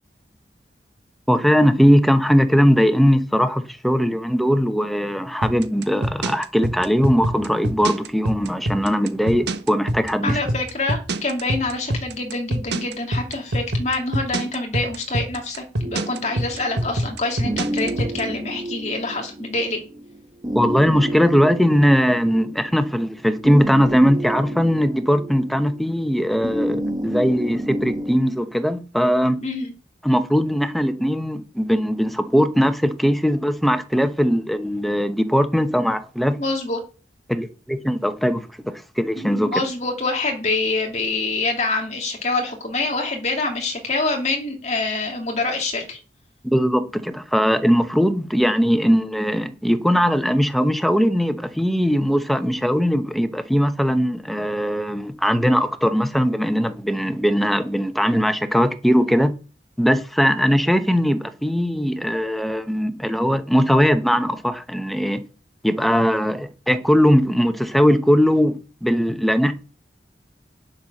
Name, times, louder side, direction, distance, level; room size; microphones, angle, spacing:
voice 1, 1.3-10.4 20.5-29.4 30.0-36.4 37.3-38.5 39.0-39.6 46.4-59.3 59.8-65.2 65.6-69.5, equal, ahead, 0.9 m, -19 dB
sound 1, 5.4-18.2, right 1 dB, 80° right, 1.2 m, -24 dB
voice 2, 10.2-19.8 29.4-29.7 36.4-36.8 39.2-46.0, left 3 dB, 40° left, 2.3 m, -26 dB
sound 2, 15.8-28.2, right 1 dB, 20° right, 1.3 m, -30 dB
10.5 x 5.7 x 6.6 m
head